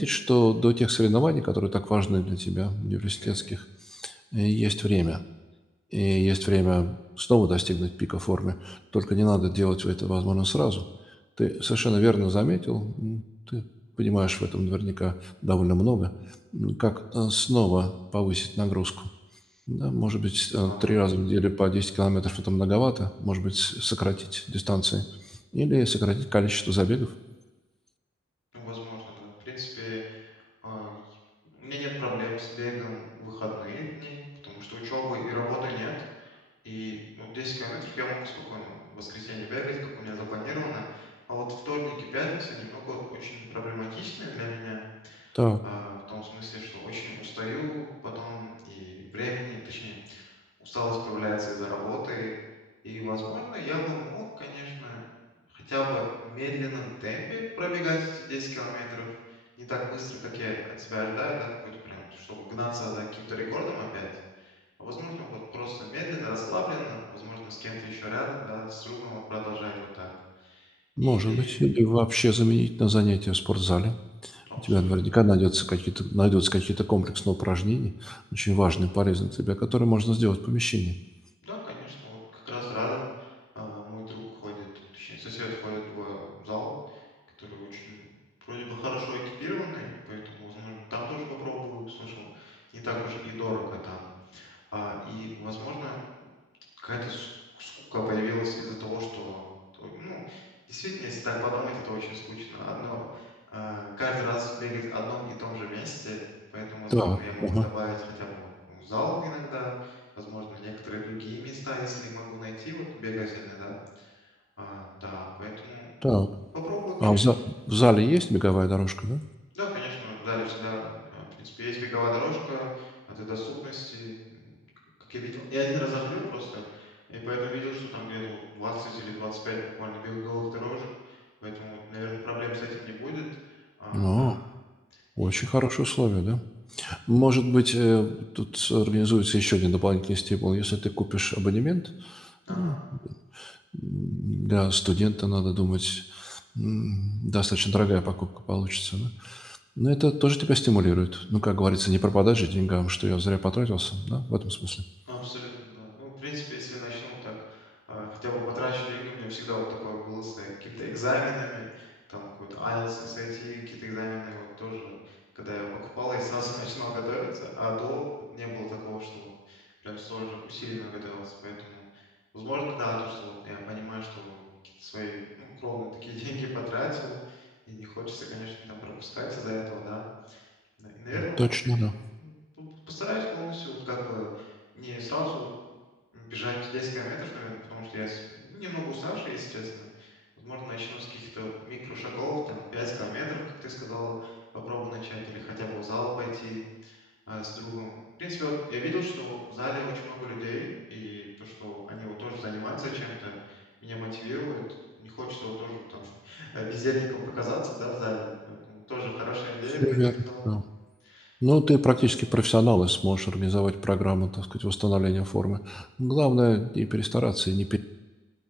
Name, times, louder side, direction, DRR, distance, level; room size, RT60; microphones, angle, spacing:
voice 1, 0.0-5.2 5.9-10.8 11.4-13.6 14.0-16.1 16.5-19.1 19.7-27.1 45.3-45.6 71.0-74.0 74.2-81.0 106.9-107.7 116.0-116.3 117.0-119.2 133.9-134.4 135.2-136.4 136.7-142.8 143.3-154.8 181.4-182.0 209.8-210.1 210.4-210.6 211.4-217.8, equal, ahead, 10 dB, 0.4 m, -24 dB
voice 2, 20.6-21.1 28.5-31.0 31.5-36.4 36.6-45.4 45.6-47.9 48.1-50.3 50.6-52.3 52.8-55.0 55.7-61.5 61.8-64.1 64.4-70.1 70.4-70.7 71.0-71.5 74.6-74.9 81.4-82.2 82.5-84.7 84.9-87.0 87.4-88.0 88.4-94.1 94.3-96.0 96.8-97.3 97.5-99.4 99.8-106.2 106.5-114.1 114.6-115.9 116.6-117.3 119.5-124.2 124.4-124.5 125.1-134.4 135.2-135.4 142.5-142.8 155.1-165.7 166.0-168.0 168.3-172.0 172.3-174.4 174.8-180.5 180.8-181.4 181.8-181.9 182.2-185.5 186.1-194.4 194.7-204.6 205.0-209.8 210.1-210.5 211.0-211.3, left 2 dB, 85° left, -4 dB, 5.4 m, -35 dB
19.5 x 9.1 x 5.8 m, 1.2 s
head